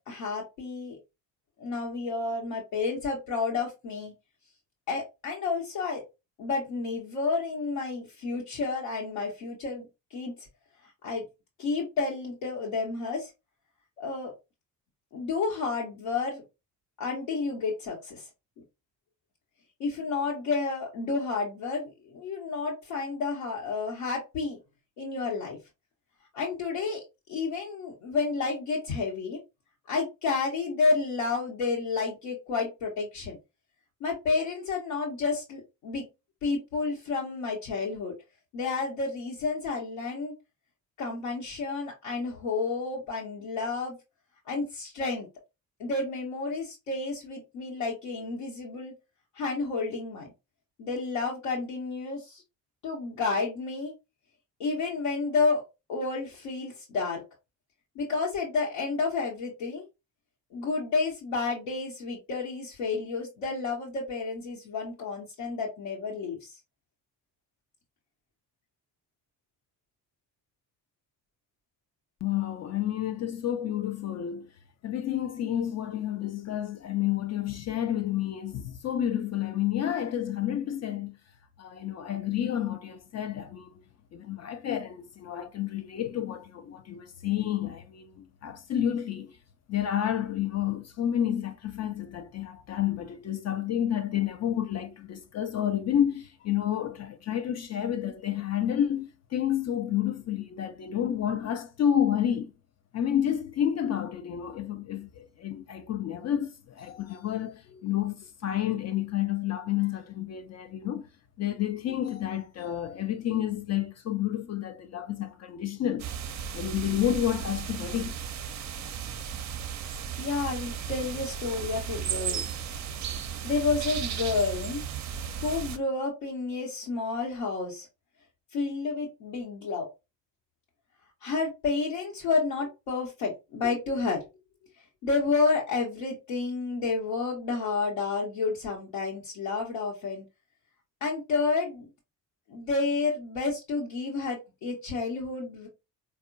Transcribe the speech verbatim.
happy now here. My parents are proud of me. A- and also I, but never in my future and my future kids, I keep telling to them us, uh, do hard work until you get success. If you not get, do hard work, you not find the ha- uh, happy in your life. And today, even when life gets heavy, I carry their love, their like a quiet protection. My parents are not just big people from my childhood. They are the reasons I learned compassion and hope and love and strength. Their memory stays with me like an invisible hand holding mine. Their love continues to guide me even when the world feels dark. Because at the end of everything, good days, bad days, victories, failures, the love of the parents is one constant that never leaves. Wow, I mean, it is so beautiful. Everything seems what you have discussed, I mean, what you have shared with me is so beautiful. I mean, yeah, it is one hundred percent. Uh, you know, I agree on what you have said. I mean, even my parents, you know, I can relate to what you what you were saying. I mean, absolutely. There are, you know, so many sacrifices that they have done, but it is something that they never would like to discuss or even, you know, try, try to share with us. They handle things so beautifully that they don't want us to worry. I mean, just think about it. You know, if if and I could never, I could never, you know, find any kind of love in a certain way. There, you know, they they think that uh, everything is like so beautiful that the love is unconditional, and they don't want us to worry. Yeah, I'll tell you a story of a girl. There was a girl who grew up in a small house filled with big love. Her parents were not perfect, but to her, they were everything. They worked hard, argued sometimes, loved often, and tried their best to give her a childhood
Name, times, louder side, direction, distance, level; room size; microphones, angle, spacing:
voice 1, 0.1-1.0 1.6-4.1 4.9-6.0 6.4-10.5 11.0-11.2 11.6-13.3 14.0-14.3 15.1-16.4 17.0-18.3 19.8-24.6 25.0-25.6 26.3-27.0 27.3-29.4 29.9-33.4 34.0-36.1 36.4-38.1 38.5-40.3 41.0-43.9 44.5-45.3 45.8-48.9 49.3-50.3 50.8-52.4 52.8-53.9 54.6-57.2 58.0-59.8 60.5-66.6 120.2-122.4 123.4-124.8 125.3-127.9 128.5-129.9 131.2-134.2 135.0-140.2 141.0-141.9 142.5-145.7, left 4 dB, 65° left, 1.0 m, -30 dB
voice 2, 72.2-74.5 74.8-81.2 81.6-83.7 84.1-89.4 89.7-102.5 102.9-111.1 111.4-116.1 116.5-118.2, left 10 dB, 35° left, 0.4 m, -30 dB
sound 1, 116.0-125.8, right 8 dB, 35° right, 0.6 m, -35 dB
4.2 x 2.2 x 2.5 m
figure-of-eight pair, 40°, 50 cm